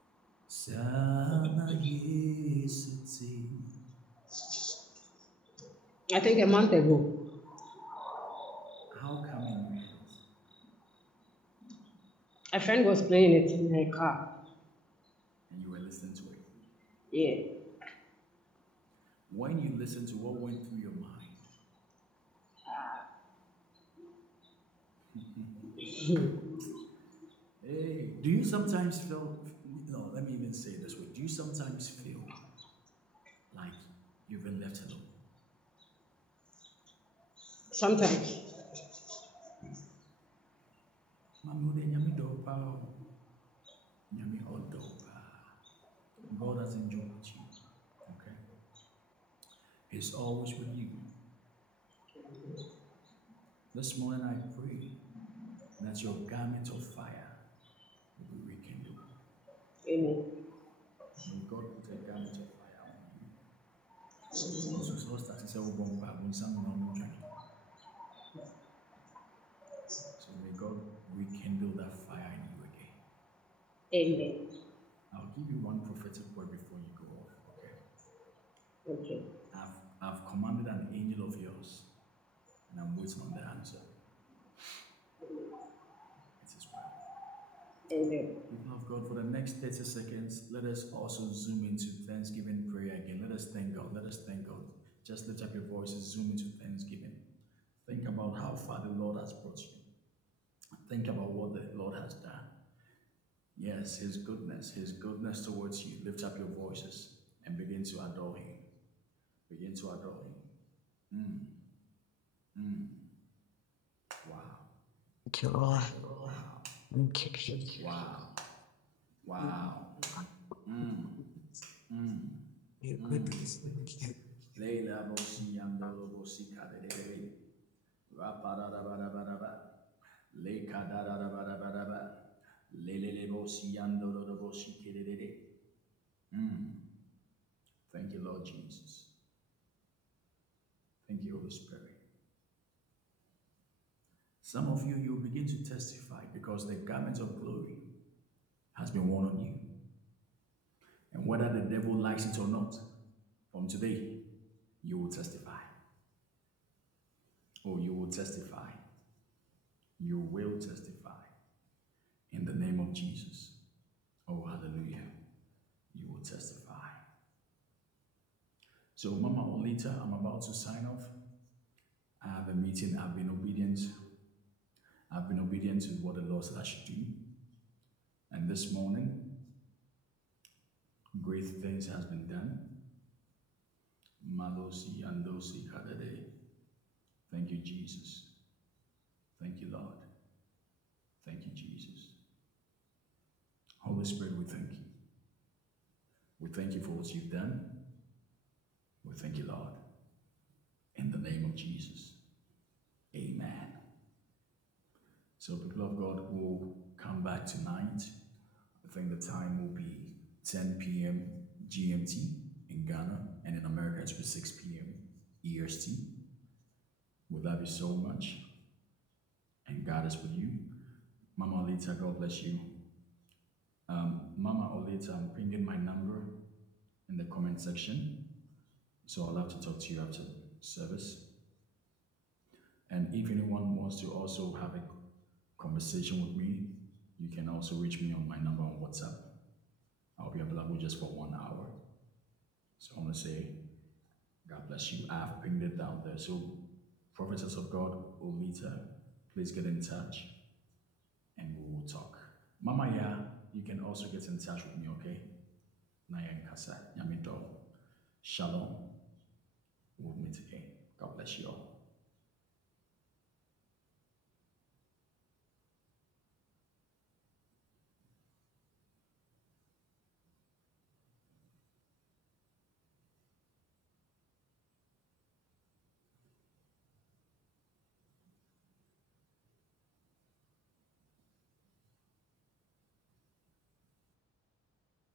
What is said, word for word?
Sana Yesu. I think a month ago. How come you knew it? A friend was playing it in her car. And you were listening to it? Yeah. When you listened to what went through your mind? Hey, do you sometimes feel, no, let me even say it this way. Do you sometimes feel like you've been left alone? Sometimes. God doesn't joke with you. Okay? He's always with you. This morning I pray that your garment of fire will be rekindled. Amen. May God put a garment of fire on you. So, so start to say, oh, bon, bon, some non So may God rekindle that fire in you again. Amen. I'll give you one prophetic word before you go off. Okay. Okay. I've I've commanded an angel of yours, and I'm waiting on the answer. It is well. Amen. People of God, for the next thirty seconds, let us also zoom into Thanksgiving prayer again. Let us thank God. Let us thank God. Just lift up your voices, zoom into Thanksgiving. Think about how far the Lord has brought you. Think about what the Lord has done. Yes, His goodness, His goodness towards you. Lift up your voices and begin to adore Him. Begin to adore Him. Mm. Mm. Wow. Thank you, Lord. Wow. Thank you. Wow. Wow. Mm. Mm. Your goodness. Thank you. Leila Bosi Yandolo Bosi Kadere. Rapadabadabadaba. Lekadabadabadaba. Lele Bosi Yandolo Bosi Kadere. Mm. Thank you, Lord Jesus. Thank you, Holy Spirit. Some of you, you begin to testify because the garment of glory has been worn on you. And whether the devil likes it or not, from today, you will testify. Oh, you will testify. You will testify. In the name of Jesus. Oh, hallelujah. You will testify. So, Mama Olita, I'm about to sign off. I have a meeting. I've been obedient. I've been obedient to what the Lord said I should do. And this morning, great things has been done. Malosi Andosi Kadade. Thank you, Jesus. Thank you, Lord. Thank you, Jesus. Holy Spirit, we thank you. We thank you for what you've done. We thank you, Lord. In the name of Jesus. Amen. So, people of God will come back tonight. I think the time will be ten p m G M T in Ghana, and in America it will be six p m E S T. We love you so much, and God is with you. Mama Olita, God bless you. Um, Mama Olita, I'm bringing my number in the comment section, so I'll have to talk to you after service. And if anyone wants to also have a conversation with me, you can also reach me on my number on WhatsApp. I'll be available just for one hour. So I want to say, God bless you. I've pinned it down there. So, Prophetess of God, Olita, please get in touch and we will talk. Mama Ya, you can also get in touch with me, okay? Nayan Kasa, Yamido. Shalom. We'll meet again. God bless you all.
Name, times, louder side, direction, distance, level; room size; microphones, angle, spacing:
voice 1, 0.5-3.7 8.9-9.9 15.5-16.4 19.3-21.2 25.1-25.5 26.0-26.3 27.6-32.3 33.5-33.7 34.3-35.0 41.4-42.9 44.1-45.2 46.3-47.4 48.3-48.4 49.9-50.9 53.7-54.9 55.8-57.3 58.2-58.9 61.3-62.9 64.7-67.2 70.3-70.8 71.1-72.9 75.1-77.2 79.5-79.7 80.0-81.8 82.7-83.7 84.6-84.8 86.8-86.9 88.6-94.6 95.1-97.1 97.9-99.7 100.9-102.4 103.6-107.1 107.4-108.5 109.5-110.3 111.1-111.4 112.6-112.9 114.1-114.5 115.9-116.7 117.5-118.5 119.2-120.3 120.7-121.1 121.6-122.3 123.0-123.7 124.6-127.2 128.1-129.6 130.3-132.1 132.7-135.3 136.3-136.7 137.9-139.0 141.1-141.8 144.5-147.7 148.8-149.6 151.1-152.7 153.5-154.0 154.8-155.7 157.6-158.7 160.0-160.8 161.0-161.1 162.3-163.5 164.3-165.0 165.9-166.9 169.0-171.0 172.2-174.0 175.1-177.1 178.3-179.1 181.1-182.5 184.2-186.2 187.3-188.2 189.4-189.9 191.3-192.1 193.8-194.7 196.4-197.5 199.0-199.7 201.0-202.1 203.1-203.7 205.4-206.6 207.0-208.1 208.9-210.0 210.4-211.2 211.6-212.3 212.7-214.9 215.4-216.0 217.3-218.4 219.7-220.5 221.4-222.6 223.9-226.2 227.1-228.0 229.1-230.3 230.6-231.1 232.9-234.8 235.6-236.6 237.2-239.1 240.2-241.7 242.9-243.4 244.5-246.5 247.2-248.0 248.2-248.8 249.4-250.2 251.4-252.0 252.6-253.2 253.5-255.2 256.1-257.5 258.2-258.8 260.0-260.6 261.0-261.6, right 4 dB, 55° right, 2.2 m, -38 dB
voice 2, 1.3-1.9 4.3-4.8 5.6-5.7 6.1-7.1 7.5-9.7 11.6-11.8 12.5-14.2 17.1-17.4 17.8-17.9 22.6-23.1 25.6-26.9 30.8-31.0 32.3-32.4 37.4-39.3 39.6-39.8 44.5-44.6 46.2-46.5 47.0-47.1 50.9-51.0 52.1-52.7 55.1-55.6 59.8-60.2 61.0-61.3 61.9-62.3 64.3-65.0 67.2-67.5 67.9-68.5 69.7-70.1 72.2-72.3 73.9-74.4 78.9-79.2 85.3-85.6 86.7-87.5 87.8-88.3 89.0-89.2, left 1 dB, 5° left, 1.7 m, -32 dB
voice 3, 115.3-115.9 116.9-117.8 119.4-119.7 122.8-124.1 125.8-125.9, left 12 dB, 80° left, 0.8 m, -35 dB
11.0 x 8.9 x 7.9 m
cardioid pair, 90°, 30 cm